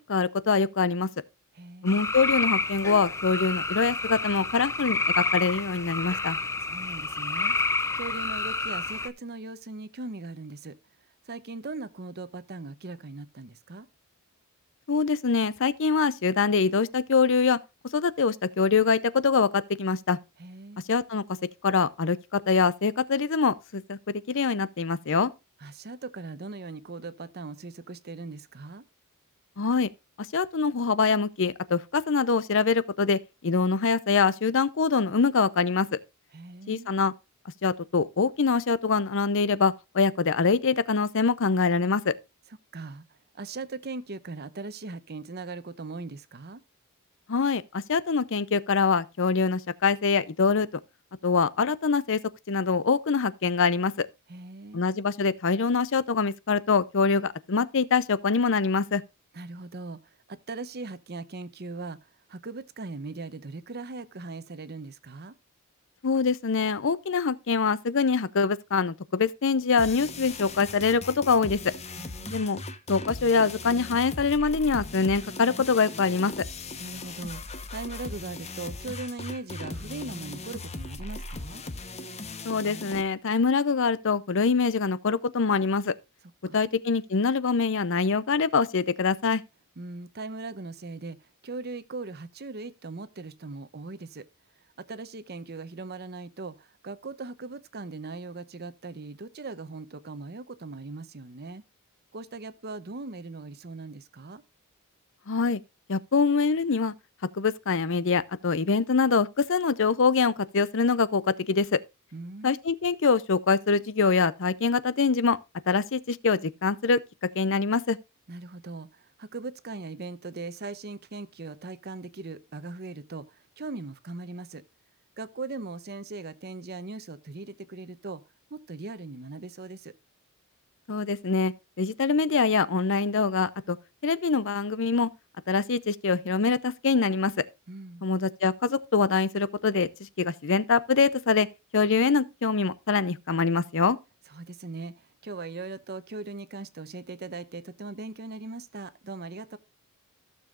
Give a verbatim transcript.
があることはよくあります。へえ、羽毛恐竜の発見後は恐竜の色や姿もカラフルに描かれるようになりました。そうなんですね。恐竜の動きや生活の様子に興味があるんです。最近どんな行動パターンが明らかになったんですか？そうですね。最近は集団で移動した恐竜や子育てをした恐竜がいたことが分かってきました。へえ、足跡の化石から歩き方や生活リズムを推測できるようになっていますよ。足跡からどのように行動パターンを推測しているんですか？はい。足跡の歩幅や向き、あと深さなどを調べることで移動の速さや集団行動の有無がわかります。へえ、小さな足跡と大きな足跡が並んでいれば親子で歩いていた可能性も考えられます。そっか。足跡研究から新しい発見につながることも多いんですか？はい。足跡の研究からは恐竜の社会性や移動ルート、あとは新たな生息地など多くの発見があります。へえ、同じ場所で大量の足跡が見つかると恐竜が集まっていた証拠にもなります。なるほど。新しい発見や研究は博物館やメディアでどれくらい早く反映されるんですか？そうですね。大きな発見はすぐに博物館の特別展示やニュースで紹介されることが多いです。でも、教科書や図鑑に反映されるまでには数年かかることがよくあります。なるほど。タイムラグがあると恐竜のイメージが古いまま残ることもありますか？そうですね。タイムラグがあると古いイメージが残ることもあります。そっか。具体的に気になる場面や内容があれば教えてください。うん、タイムラグのせいで恐竜イコール爬虫類と思ってる人も多いです。新しい研究が広まらないと学校と博物館で内容が違ったりどちらが本当か迷うこともありますよね。こうしたギャップはどう埋めるのが理想なんですか？はい。ギャップを埋めるには、博物館やメディア、あとイベントなど複数の情報源を活用するのが効果的です。うん、最新研究を紹介する授業や体験型展示も新しい知識を実感するきっかけになります。なるほど。博物館やイベントで最新研究を体感できる場が増えると興味も深まります。学校でも先生が展示やニュースを取り入れてくれるともっとリアルに学べそうです。そうですね。デジタルメディアやオンライン動画、あとテレビの番組も新しい知識を広める助けになります。うん、友達や家族と話題にすることで知識が自然とアップデートされ、恐竜への興味もさらに深まりますよ。そうですね。今日はいろいろと恐竜に関して教えていただいてとても勉強になりました。どうもありがとう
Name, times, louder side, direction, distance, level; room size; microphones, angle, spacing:
voice 1, 0.1-1.1 1.8-6.4 14.9-17.6 17.9-20.2 20.9-21.2 21.6-24.0 24.3-25.3 29.6-29.9 30.3-36.0 36.7-37.1 37.6-42.1 47.3-50.7 51.2-52.2 52.5-54.1 54.7-59.0 66.0-71.7 72.3-72.6 72.9-76.5 82.4-85.9 86.5-89.4 105.3-105.6 105.9-106.9 107.3-111.8 112.4-115.4 115.7-117.0 117.4-118.0 130.9-133.8 134.0-135.1 135.5-137.4 138.0-141.5 141.7-144.0, left 5 dB, 60° left, 0.6 m, -24 dB
voice 2, 1.5-2.0 6.6-10.8 11.3-13.9 20.4-20.8 25.6-28.8 36.3-36.9 42.7-46.6 54.3-54.8 59.3-65.4 72.0-72.4 76.8-81.6 86.5-86.6 89.8-94.3 94.8-101.6 102.1-104.4 112.1-112.6 118.3-124.6 125.2-128.2 128.5-129.9 137.7-138.1 144.3-149.6, right 3 dB, 45° right, 0.8 m, -39 dB
sound 1, 1.9-9.1, left 3 dB, 15° left, 0.5 m, -29 dB
sound 2, 69.8-83.0, left 3 dB, 30° left, 1.0 m, -38 dB
15.5 x 7.0 x 2.4 m
head